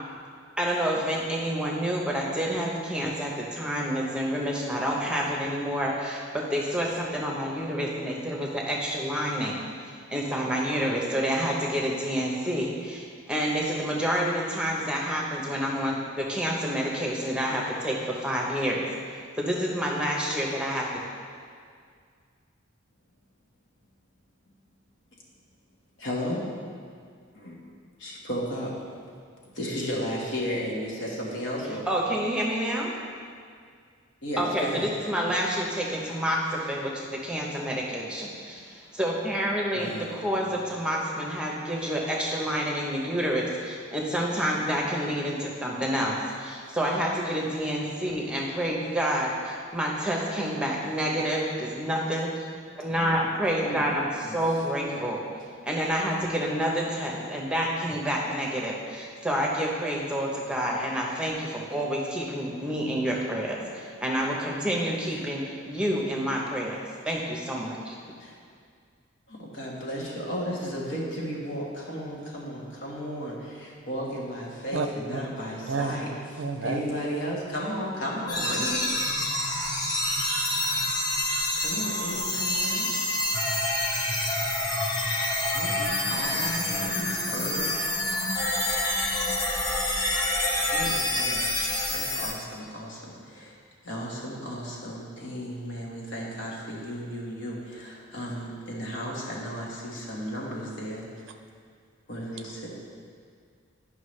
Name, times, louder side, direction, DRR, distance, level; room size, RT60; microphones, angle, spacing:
voice 1, 0.6-9.6 10.1-18.8 19.4-20.9 31.7-32.9 34.4-52.3 52.8-55.2 55.6-66.8 67.0-67.9, equal, 5° right, -2 dB, 0.9 m, -28 dB
voice 2, 26.0-26.4 27.3-27.6 28.0-28.7 29.5-31.8 34.2-34.9 39.7-40.3 52.9-53.1 53.6-53.8 54.2-54.4 54.8-55.0 68.2-68.3 69.3-78.8 81.5-82.9 85.5-87.8 90.7-91.6 91.9-93.5 93.8-101.1 102.1-102.7, equal, 65° left, -3 dB, 1.5 m, -34 dB
voice 3, 76.4-76.8, right 4 dB, 70° right, 6 dB, 0.5 m, -29 dB
sound 1, 78.3-92.3, left 1 dB, 20° left, 0.8 m, -27 dB
11.0 x 5.6 x 3.2 m, 2.1 s
head